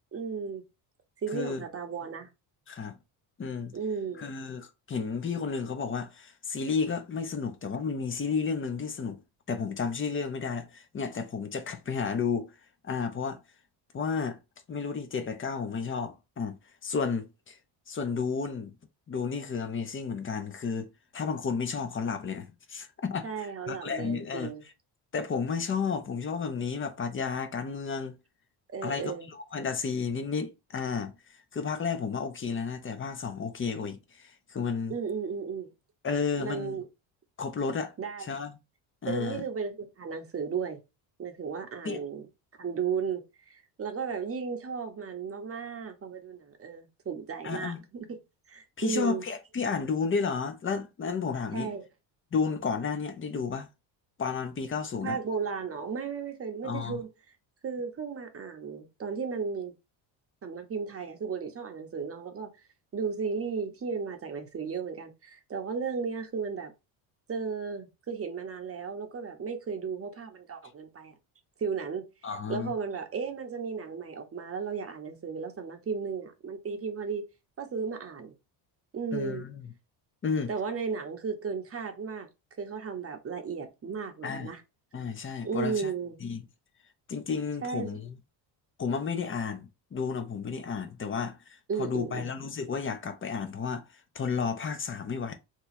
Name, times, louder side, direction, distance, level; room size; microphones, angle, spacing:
voice 1, 0.1-0.6 1.2-2.3 3.7-4.3 23.2-24.6 28.7-29.3 34.9-35.7 36.4-36.9 38.0-38.3 39.1-40.8 41.2-42.3 42.6-48.2 48.5-49.2 51.5-51.8 55.0-57.1 57.6-59.7 60.4-62.5 62.9-66.7 67.3-71.2 71.6-72.0 72.5-77.2 77.6-78.3 78.9-79.4 80.5-82.3 82.6-84.6 85.4-86.2 87.6-88.0 91.7-92.3, right 5 dB, 30° right, 0.8 m, -34 dB
voice 2, 1.3-1.6 2.7-2.9 3.4-3.7 4.2-9.2 9.5-12.5 12.8-13.4 13.9-14.4 14.7-17.6 17.9-18.7 19.1-24.5 25.1-28.1 28.8-31.1 31.5-34.9 36.0-36.8 37.4-37.9 38.2-38.6 39.0-39.4 41.8-42.0 47.4-47.8 48.8-51.7 52.3-53.7 54.2-55.2 56.6-57.0 72.2-72.7 79.1-79.7 80.2-80.5 84.2-84.5 84.9-85.9 86.2-86.4 87.1-88.2 88.8-95.3, left 5 dB, 25° left, 0.6 m, -32 dB
3.0 x 2.3 x 4.1 m
cardioid pair, 100°, 49 cm